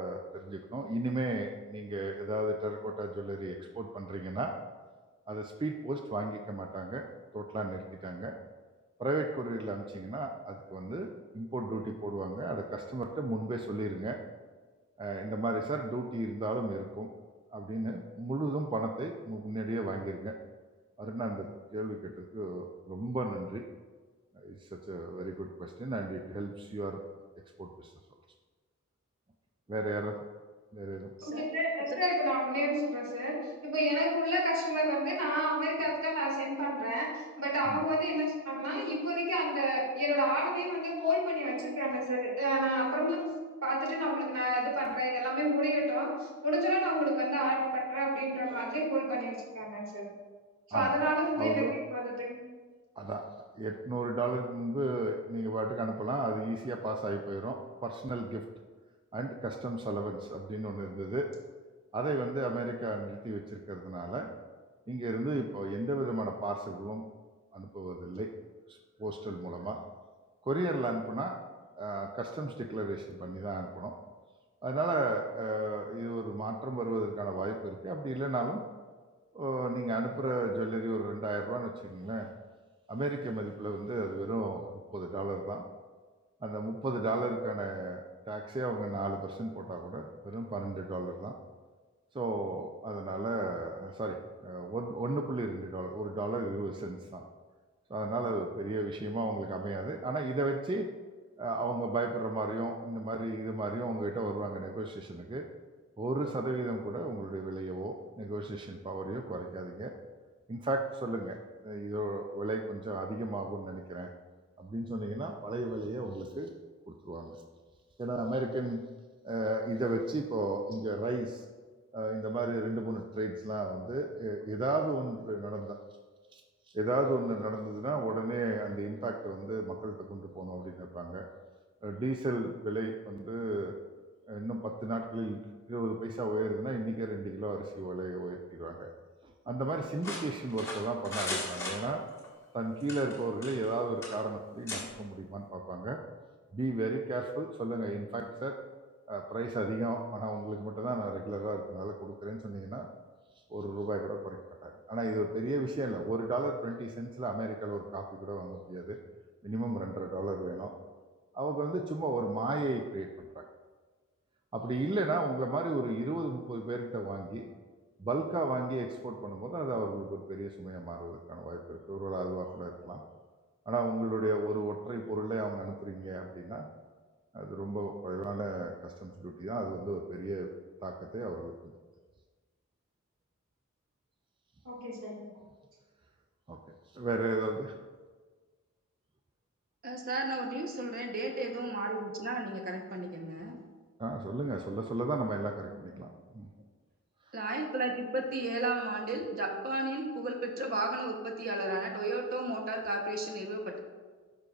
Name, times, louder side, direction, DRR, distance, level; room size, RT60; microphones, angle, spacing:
voice 1, 0.0-4.5 5.3-7.1 7.3-8.4 9.0-11.1 11.3-14.2 15.0-17.1 17.5-20.3 21.0-23.6 24.3-27.0 27.6-27.9 29.7-30.2 30.7-31.1 37.7-37.8 48.5-48.7 50.7-51.0 51.4-51.7 53.0-53.2 53.6-58.4 59.1-61.3 61.9-64.3 64.9-67.0 67.5-68.3 68.7-69.8 70.4-71.4 71.8-73.9 74.6-78.6 79.3-82.3 82.9-85.7 86.4-91.4 92.1-97.2 97.9-100.9 101.4-105.5 106.0-109.9 110.5-111.4 111.6-114.1 114.6-116.5 116.9-117.4 118.0-118.8 119.2-121.4 121.9-125.8 126.3-126.4 126.7-131.3 131.8-133.7 134.3-135.4 135.7-138.9 139.5-142.0 142.5-146.0 146.5-148.5 149.1-152.9 153.5-154.4 154.6-159.0 159.4-160.7 161.3-163.4 164.5-167.5 168.0-173.0 173.7-176.7 177.3-180.5 180.8-181.5 186.5-186.6 186.9-187.8 194.0-196.5, right 2 dB, 20° right, 4 dB, 0.3 m, -34 dB
voice 2, 31.3-43.3 43.6-50.0 50.7-51.6 51.9-52.4 184.6-185.3, right 1 dB, 80° right, -2 dB, 2.0 m, -30 dB
sound 1, 140.0-142.3 142.8-143.7 144.0-144.2 144.7-144.8, left 2 dB, 15° left, 1.4 m, -37 dB
voice 3, 189.8-193.6 195.7-196.1 197.3-203.8, right 2 dB, 40° right, 2 dB, 0.9 m, -34 dB
11.5 x 5.1 x 2.4 m, 1.4 s
head